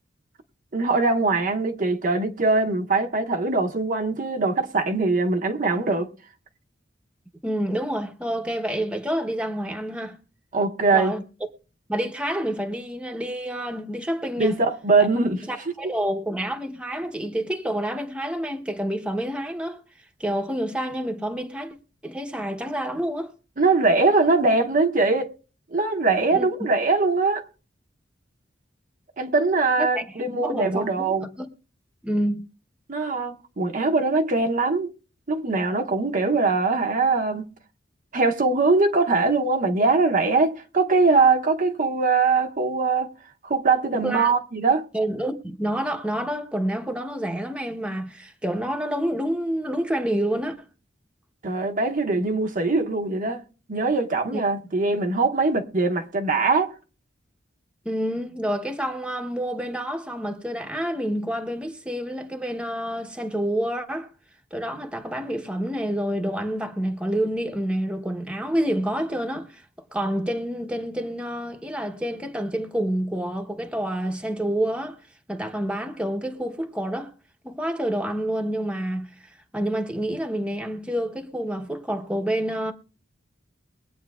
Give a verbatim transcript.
Thôi ra ngoài ăn đi chị, chợ đi chơi mình phải phải thử đồ xung quanh chứ đồ khách sạn thì mình ăn lúc nào cũng được. Ừ, đúng rồi. Thôi ok, vậy vậy chốt là đi ra ngoài ăn ha. Ok, Rồi, ủa, mà đi Thái thì mình phải đi đi ờ, đi shopping đi nha. Tại shopping. mình sang cái đồ quần áo bên Thái, mà chị thì thích đồ quần áo bên Thái lắm em, kể cả mỹ phẩm bên Thái nữa. Kiểu không hiểu sao nha, mỹ phẩm bên Thái chị thấy xài trắng da lắm luôn á. Nó rẻ và nó đẹp nữa chị, nó rẻ, đúng Ừ. rẻ luôn á. Em tính Nó ờ, rẻ, đi mua có một vài bộ phong phú đồ. nữa. Ừ. Nó quần áo bên đó nó trend lắm, lúc nào nó cũng kiểu là hả, theo xu hướng nhất có thể luôn á, mà giá nó rẻ. Có cái ờ, có cái khu ờ, khu ờ, khu Platinum Mall gì đó. Ừ, đúng, nó đó nó đó quần áo của nó nó rẻ lắm em, mà kiểu nó nó đúng đúng nó đúng trendy luôn á. Trời ơi, bán theo điều như mua sỉ được luôn vậy đó. Nhớ vô chổng Ừ. nha, chị em mình hốt mấy bịch về mặc cho đã. Ừ, rồi cái xong ờ, mua bên đó xong mà chưa đã, mình qua bên Bixi với lại cái bên ờ, Central World á. Chỗ đó người ta có bán mỹ phẩm này, rồi đồ ăn vặt này, có lưu niệm này, rồi quần áo cái gì cũng có hết trơn á. Còn trên trên trên ờ, ý là trên cái tầng trên cùng của của cái tòa Central World á, người ta còn bán kiểu cái khu food court đó, nó quá trời đồ ăn luôn. Nhưng mà ờ, nhưng mà chị nghĩ là mình nên ăn trưa cái khu mà food court của bên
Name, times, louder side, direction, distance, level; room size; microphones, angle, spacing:
voice 1, 0.7-6.1 10.5-11.1 14.4-15.4 15.8-15.9 23.6-25.3 25.7-27.5 29.2-31.3 32.9-34.9 35.3-37.4 38.1-43.1 43.4-44.8 51.4-53.4 53.7-56.7, right 3 dB, 45° right, 0.8 m, -22 dB
voice 2, 7.4-10.2 10.9-11.2 11.9-14.6 15.4-19.8 20.2-21.8 22.0-23.3 26.3-26.7 29.8-31.5 32.0-32.4 43.9-44.3 44.9-50.6 54.3-54.4 57.8-64.1 64.5-69.6 69.9-75.0 75.3-77.1 77.4-79.1 79.5-82.7, right 1 dB, 5° right, 0.9 m, -28 dB
22.5 x 8.5 x 2.4 m
head